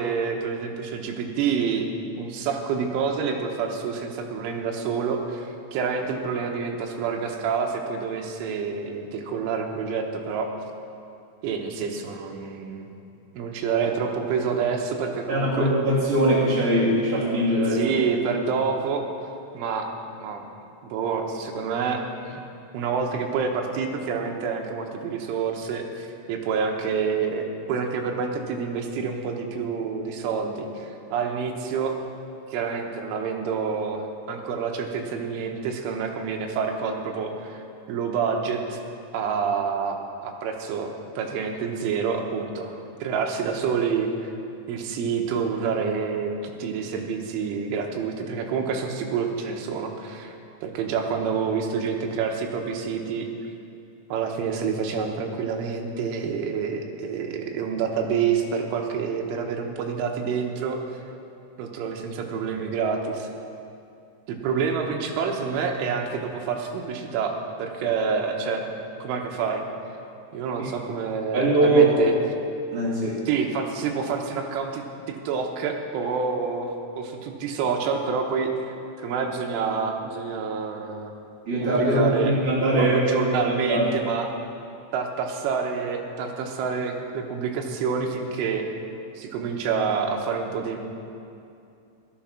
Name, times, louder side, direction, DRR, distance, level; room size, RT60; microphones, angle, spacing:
voice 1, 0.0-1.9 2.2-10.5 11.4-12.9 13.3-15.7 17.7-19.0 19.5-19.9 20.2-20.5 20.8-22.4 22.7-32.0 32.5-38.8 39.1-40.0 40.2-42.7 43.0-44.3 44.7-50.4 50.6-53.3 54.1-61.0 61.6-63.3 64.3-67.3 67.6-68.7 69.0-69.6 70.3-72.1 73.3-81.1 81.6-82.3 82.8-84.3 84.9-88.7 89.2-90.8, right 5 dB, 75° right, 2 dB, 3.3 m, -28 dB
voice 2, 15.3-18.0 70.6-70.7 71.3-71.9 72.7-73.2 81.5-83.0 83.4-83.9, right 1 dB, 30° right, -8 dB, 3.1 m, -21 dB
12.5 x 12.0 x 5.9 m, 2.6 s
omnidirectional pair, 6.0 m